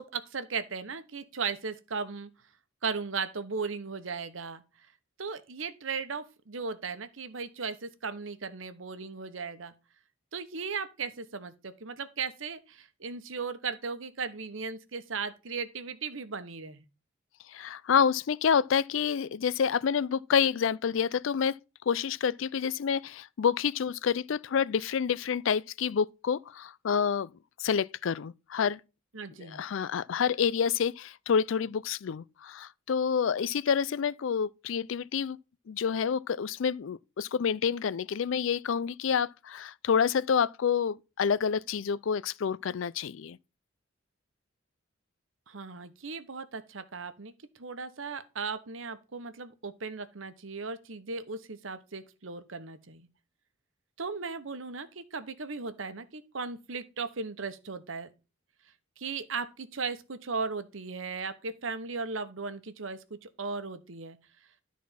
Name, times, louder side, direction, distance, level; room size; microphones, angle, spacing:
voice 1, 0.0-2.3 2.8-4.6 5.2-9.7 10.3-16.8 29.1-29.6 45.5-47.3 47.6-53.1 54.0-58.1 59.0-64.2, right 5 dB, 70° right, 1.0 m, -37 dB
voice 2, 17.5-21.5 21.9-27.3 27.6-28.8 29.4-35.4 35.7-43.4, left 7 dB, 70° left, 0.4 m, -28 dB
12.5 x 4.2 x 5.8 m
head